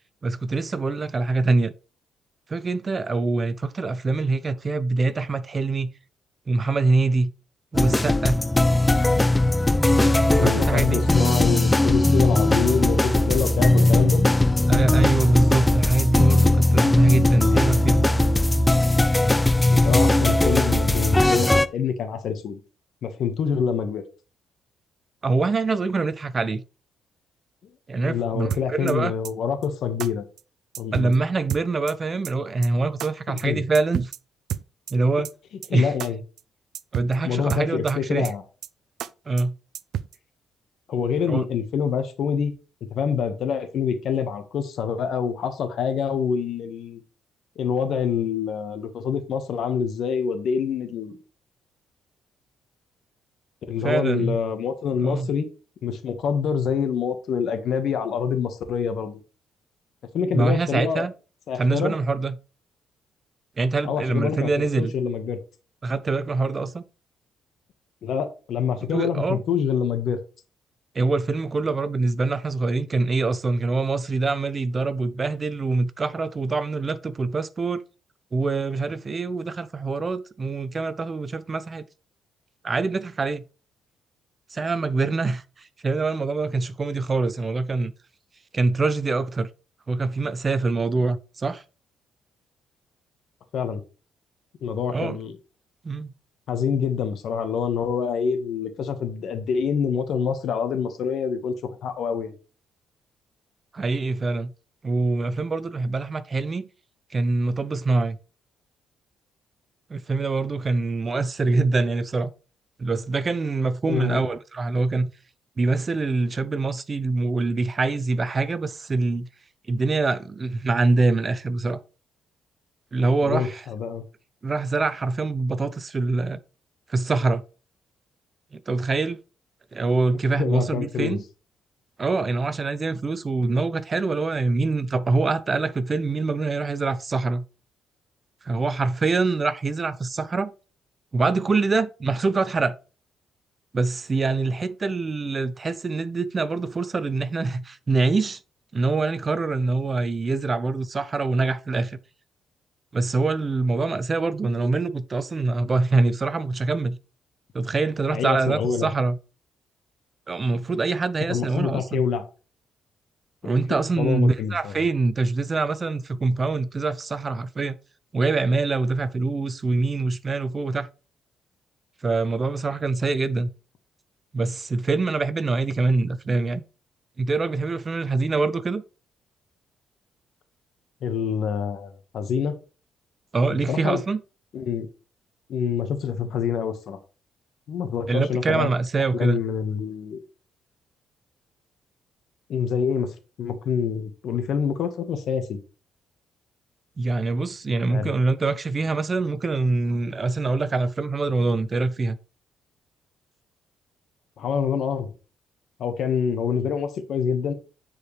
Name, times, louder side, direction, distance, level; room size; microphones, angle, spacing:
voice 1, 0.2-1.7 2.5-5.9 6.5-7.3 7.7-8.4 10.4-11.0 14.7-18.0 25.2-26.6 27.9-29.1 30.9-34.1 34.9-35.3 35.7-35.9 36.9-38.3 39.3-39.6 41.3-41.5 53.8-54.4 55.0-55.3 60.3-61.1 61.6-62.4 63.6-64.9 65.8-66.8 68.9-69.4 70.9-77.8 78.3-81.8 82.6-83.4 84.5-87.9 88.5-89.5 89.9-91.6 94.9-95.2 95.8-96.1 103.7-104.5 104.8-106.7 107.1-108.2 109.9-112.3 112.8-115.1 115.6-119.3 119.7-121.8 122.9-123.7 124.4-126.4 126.9-127.4 128.5-129.2 129.7-131.2 132.0-137.4 138.4-140.5 141.1-142.8 143.7-148.4 148.7-152.0 152.9-157.0 157.5-159.2 160.3-162.0 163.4-167.8 168.1-170.9 172.0-173.5 174.3-176.6 177.2-178.8 183.3-184.2 188.1-189.4 197.0-202.2, right 3 dB, 35° right, 0.7 m, -24 dB
sound 1, 7.7-21.7, left 2 dB, 15° left, 0.5 m, -19 dB
voice 2, 10.3-14.2 19.7-22.6 23.0-24.0 28.0-30.2 30.8-31.1 33.4-33.6 35.7-36.2 37.2-38.4 40.9-42.5 42.9-47.0 47.5-51.2 53.7-55.5 55.8-59.2 60.1-61.0 61.5-61.9 63.8-64.5 64.8-65.4 68.0-70.2 93.5-93.8 94.6-95.4 96.5-101.5 101.8-102.4 113.9-114.3 123.2-124.0 130.3-131.2 158.1-158.9 161.3-162.2 164.0-164.8 181.0-182.5 183.5-184.0 184.5-184.9 185.5-187.0 187.7-188.7 189.1-190.2 192.5-195.6 197.9-198.1 204.4-205.1 205.8-207.5, left 7 dB, 70° left, 1.6 m, -26 dB
sound 2, 28.5-28.9 29.2-29.3 29.6-29.7 30.0-30.1 30.4-30.5 30.7-31.2 31.5-31.9 32.2-32.3 32.6-32.7 33.0-33.1 33.4-33.5 33.7-34.2 34.5-34.9 35.2-35.3 35.6-35.7 36.0-36.1 36.4-36.5 36.7-37.2 37.5-37.9 38.2-38.3 38.6-38.7 39.0-39.1 39.4-39.5 39.7-40.2, right 10 dB, 75° right, 0.4 m, -31 dB
9.7 x 4.9 x 3.4 m
cardioid pair, 90°, 0 cm